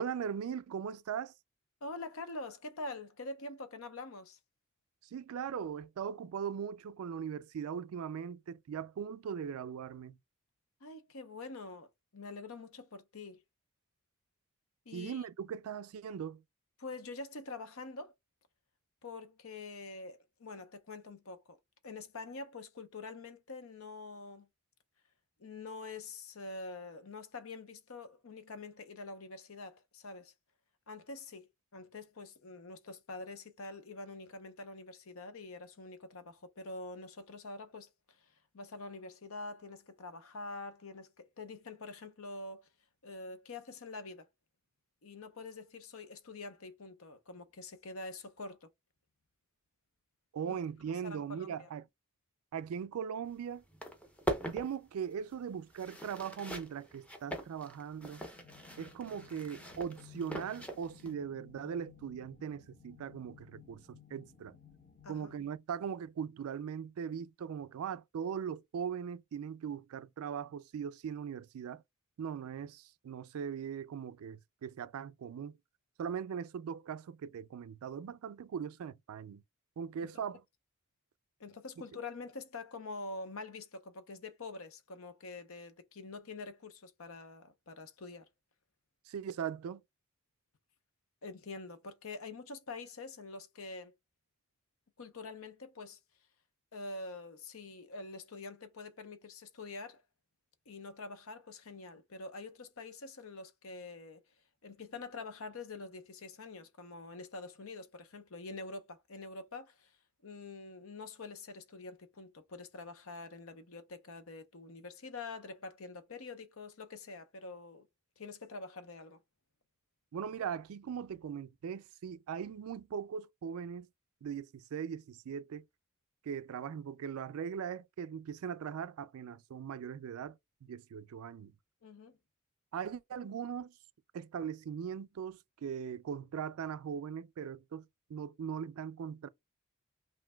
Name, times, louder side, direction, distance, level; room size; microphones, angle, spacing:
voice 1, 0.0-1.3 5.1-10.2 14.9-16.4 50.3-51.8 52.5-53.6 54.4-58.2 58.8-64.6 65.1-71.8 72.2-75.6 76.0-79.4 79.8-80.4 89.1-89.8 120.1-123.9 124.2-125.6 126.3-131.5 132.7-133.7 134.1-139.3, right 7 dB, 75° right, 0.3 m, -40 dB
voice 2, 1.8-4.4 10.8-13.4 14.9-15.2 16.8-18.1 19.0-21.6 21.8-24.5 25.4-30.3 30.9-31.5 31.7-42.7 43.0-44.3 45.0-48.7 50.5-50.6 50.9-51.7 65.0-65.3 80.0-80.1 81.4-88.3 91.2-93.9 95.0-96.0 96.7-100.0 100.7-104.2 104.6-109.9 110.2-117.9 118.2-119.2 131.8-132.1, left 3 dB, 70° left, 0.8 m, -46 dB
sound 1, 53.2-53.3 53.6-61.1, equal, 5° left, 0.7 m, -42 dB
sound 2, 58.4-65.5, left 8 dB, 40° left, 1.3 m, -58 dB
5.7 x 2.6 x 2.2 m
head